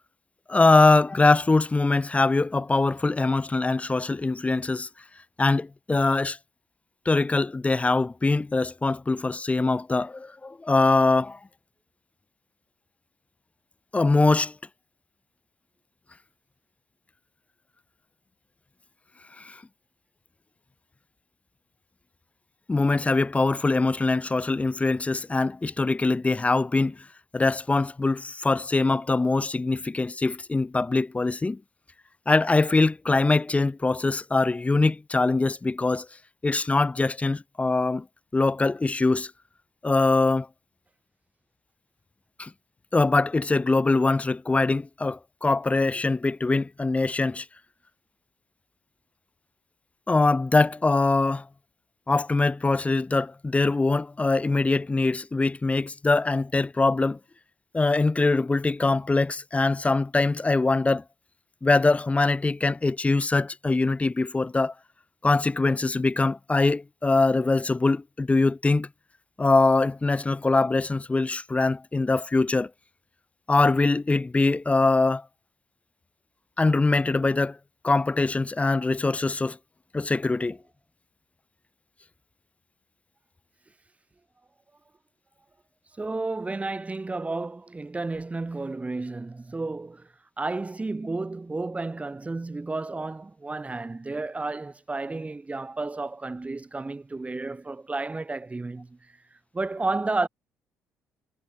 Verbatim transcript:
Uh, grassroots movements have a a powerful emotional and social influences, and uh, historical they have been responsible for some of the uh, uh, most movements have a powerful emotional and social influences, and historically they have been responsible for some of the most significant shifts in public policy. And I feel climate change process are unique challenges because it's not just in um, local issues, uh, uh, but it's a global one requiring a cooperation between uh, nations uh, that uh, optimize processes that their own uh, immediate needs, which makes the entire problem uh, incredibly complex. And sometimes I wonder whether humanity can achieve such a unity before the consequences become irreversible. Do you think uh, international collaborations will strengthen in the future, or will it be uh, undermined by the competitions and resources so- security? So when I think about international collaboration, so I see both hope and concerns because on one hand there are inspiring examples of countries coming together for climate agreements, but on the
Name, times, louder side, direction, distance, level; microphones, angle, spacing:
voice 1, 0.5-4.9 5.4-6.4 7.1-11.4 13.9-14.5 19.4-19.6 22.7-27.0 27.3-31.6 32.3-36.1 36.4-38.0 38.3-39.3 39.8-40.5 42.4-42.5 42.9-47.4 50.1-51.4 52.1-57.2 57.7-61.0 61.6-64.7 65.2-68.9 69.4-72.7 73.5-75.2 76.6-77.6 77.8-79.6 79.9-80.6, left 3 dB, 20° left, 0.7 m, -23 dB
voice 2, 86.0-90.1 90.4-99.0 99.5-100.3, right 3 dB, 20° right, 1.0 m, -32 dB
hypercardioid pair, 55°, 6 cm